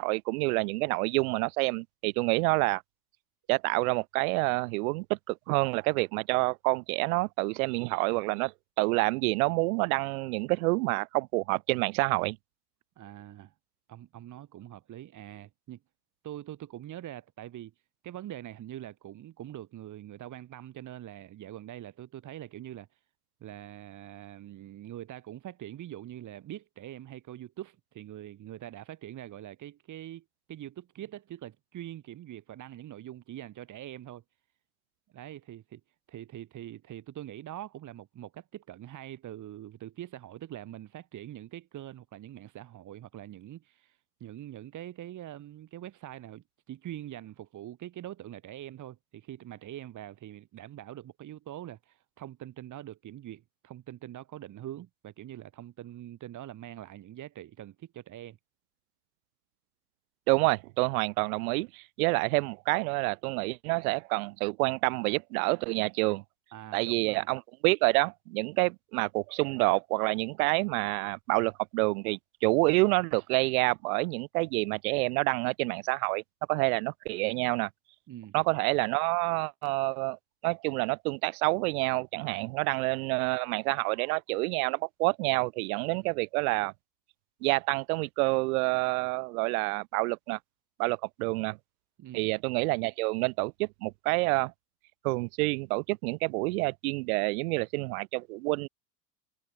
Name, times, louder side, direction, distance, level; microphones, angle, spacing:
voice 1, 0.0-2.8 3.5-12.4 60.3-66.2 66.7-76.2 76.5-77.7 78.3-80.2 80.4-86.7 87.4-90.4 90.8-91.6 92.1-94.5 95.0-98.7, right 26 dB, 65° right, 1.2 m, -28 dB
voice 2, 13.0-13.5 13.9-15.8 16.2-17.7 18.0-23.0 23.4-34.2 35.1-35.8 36.1-58.4 66.5-67.3 78.1-78.4 82.4-82.5 86.0-86.1 92.0-92.3, right 12 dB, 40° right, 5.5 m, -44 dB
hypercardioid pair, 110°, 46 cm